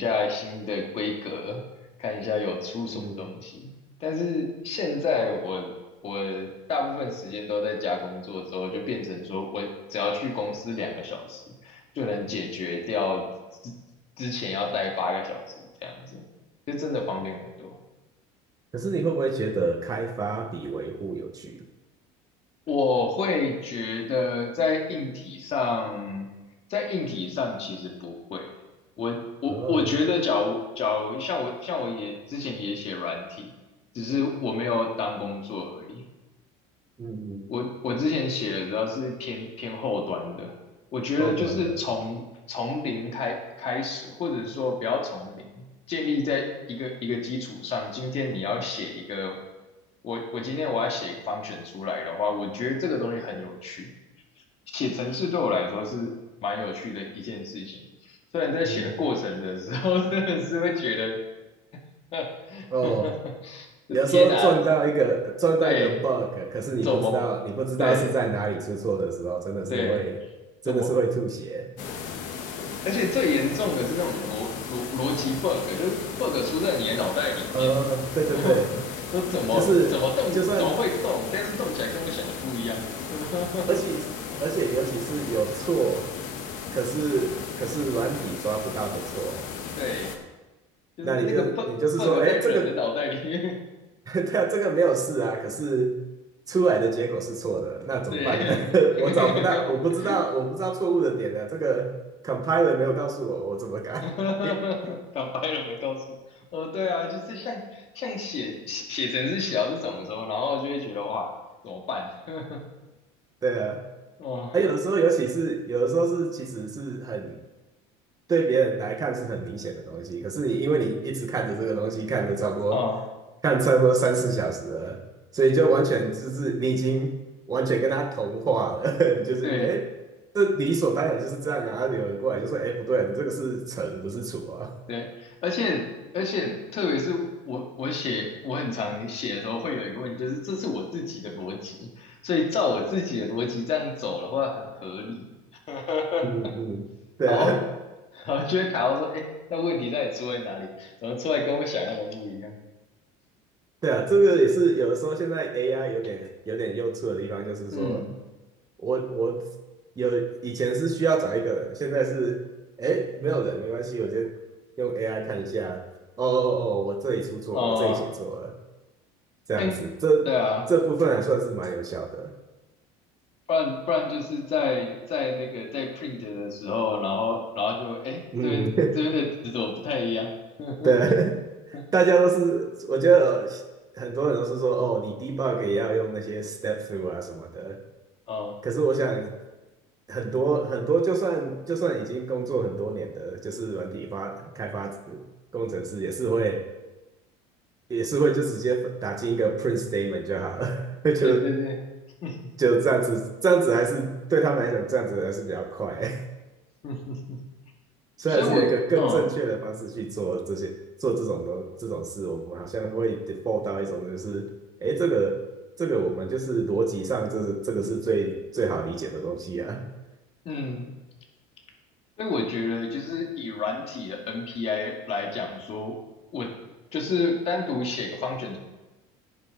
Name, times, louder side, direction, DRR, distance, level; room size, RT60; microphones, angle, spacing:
voice 1, 0.0-1.6 2.0-3.7 4.0-5.7 6.0-13.2 13.6-13.7 14.2-16.2 16.7-17.8 22.7-26.3 26.7-28.5 29.0-33.5 33.9-36.0 37.5-40.5 40.9-49.4 50.0-53.9 54.7-56.1 56.4-61.2 62.1-63.1 63.4-64.6 64.9-65.1 65.6-66.2 66.8-67.2 67.8-68.1 69.7-70.0 70.6-70.9 72.8-77.7 78.3-78.6 79.1-82.8 83.1-83.7 89.8-90.1 91.0-91.6 92.0-93.6 98.1-98.7 99.0-99.6 100.0-100.2 104.0-106.0 106.3-111.3 111.6-112.6 114.2-114.6 122.7-123.0 129.4-129.7 134.9-135.9 136.1-145.2 145.7-146.3 147.3-147.6 148.1-152.6 157.7-158.1 167.5-168.0 169.6-169.8 170.3-170.6 173.5-180.3 180.6-180.9 181.7-181.8 188.3-188.6 201.2-201.8 202.2-202.5 206.8-207.4 208.3-208.6 209.0-209.2 220.5-220.9 222.2-226.0 226.3-226.5 226.9-228.6, left 4 dB, 45° left, 2 dB, 2.2 m, -29 dB
voice 2, 2.9-3.3 18.7-21.6 29.5-29.8 37.0-37.5 41.2-41.7 58.6-58.9 62.7-63.1 63.9-70.2 70.6-71.7 77.5-78.7 79.5-79.9 80.3-80.8 83.7-84.0 84.4-86.1 86.7-89.5 91.0-92.7 94.1-96.0 96.5-101.9 102.2-104.1 104.4-104.6 113.4-113.8 114.5-117.4 118.3-122.8 123.4-125.0 125.3-127.2 127.5-129.8 130.3-134.7 146.2-146.9 147.2-147.6 153.8-158.0 158.8-159.4 160.0-162.5 162.8-164.4 164.8-165.8 166.2-168.5 169.5-170.3 170.7-172.3 178.3-179.0 180.8-181.4 181.9-183.6 183.9-187.8 188.6-189.3 190.1-195.2 195.5-196.6 197.9-201.4 202.6-206.2 208.2-214.5 214.8-215.4 215.8-219.9, right 4 dB, 25° right, 5 dB, 1.4 m, -25 dB
sound 1, 71.8-90.2, left 6 dB, 60° left, 1.5 m, -35 dB
10.5 x 10.5 x 4.1 m, 1.1 s
supercardioid pair, 120°, 15 cm